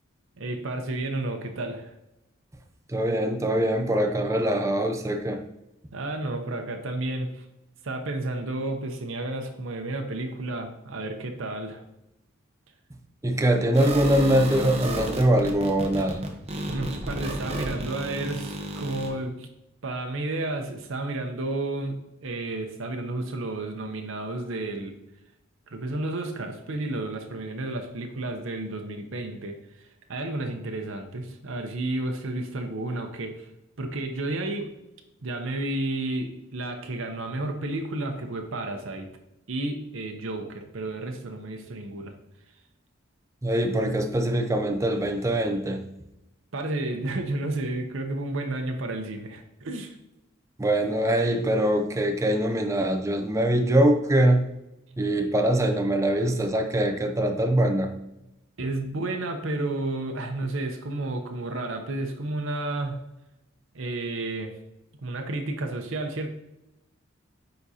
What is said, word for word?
Ey, parce, ¿bien o no? ¿Qué tal? Todo bien, todo bien, por acá relajado, sé que Ah, no, por acá también. Estaba pensando, pues tenía ganas como de ver una película, a ver qué tal. ¿Y que tiene alguna en mente, en mente o algo o nada? Mm, Parce, estaba mirando a ver como, para darme ideas, estaba mirando, eh, estaba mirando justo los nominados del, creo que son los Oscars, pues y los- las premiaciones de las películas del dos mil veinte. Hay algunas interesantes, a ver si vos te has visto alguna o qué, porque yo de ahí ya me vi la que ganó a mejor película, que fue Parasite, y eh, Joker, pero de resto no me he visto ninguna. ¿Y por qué específicamente el dos mil veinte? Parce, yo no sé, creo que fue un buen año para el cine. Bueno, hey, pero ¿qué, qué hay nominada? Yo me vi Joker y Parasite no me la he visto, esa que, que trata es buena. Es buena, pero ah, no sé, es como, como rara, pues es como una, eh, como una crítica social, ¿cierto?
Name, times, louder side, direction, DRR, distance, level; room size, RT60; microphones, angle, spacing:
voice 1, 0.4-1.9 5.9-7.4 7.8-11.8 16.7-19.5 19.8-24.9 25.7-33.5 33.8-34.7 35.2-39.1 39.5-42.1 46.5-50.0 58.6-63.0 63.7-64.5 65.0-66.3, right 2 dB, 80° right, 4 dB, 0.7 m, -31 dB
voice 2, 2.9-5.4 13.2-16.2 43.4-45.8 50.6-54.5 55.0-57.9, right 1 dB, 15° right, 5 dB, 0.5 m, -23 dB
sound 1, 13.7-19.1, right 1 dB, 30° right, 0.9 m, -32 dB
9.4 x 3.9 x 2.8 m, 0.90 s
head